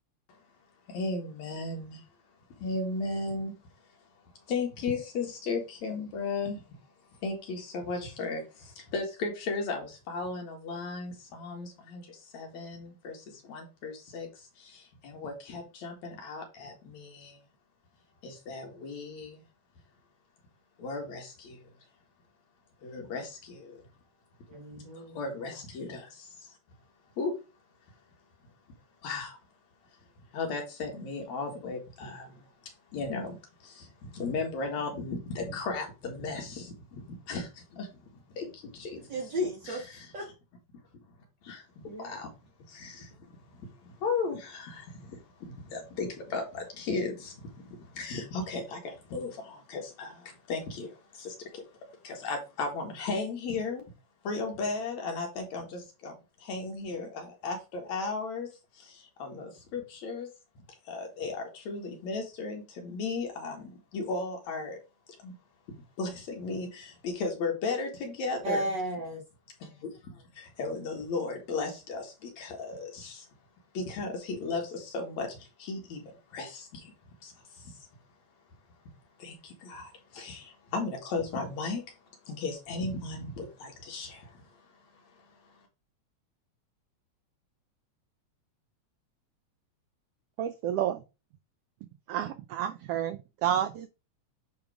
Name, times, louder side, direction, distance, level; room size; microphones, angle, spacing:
voice 1, 0.9-2.0 2.6-3.5 4.5-6.6 7.2-17.4 18.2-19.4 20.8-21.7 22.8-23.8 25.1-26.5 27.2-27.4 29.0-29.4 30.2-32.5 32.9-39.1 39.7-40.1 41.4-42.3 42.7-51.6 52.0-53.9 54.2-58.5 58.7-60.3 60.8-64.8 65.2-65.3 66.0-68.7 69.6-73.3 73.7-76.9 77.2-77.9 79.2-81.8 82.3-85.7, left 3 dB, 70° left, 3.1 m, -36 dB
voice 2, 24.5-25.2 39.0-40.3 41.9-42.1 68.4-69.2, equal, 50° right, 1.4 m, -34 dB
voice 3, 90.4-91.0 92.1-93.9, right 10 dB, 85° right, 1.3 m, -30 dB
8.5 x 3.2 x 5.0 m
omnidirectional pair, 3.3 m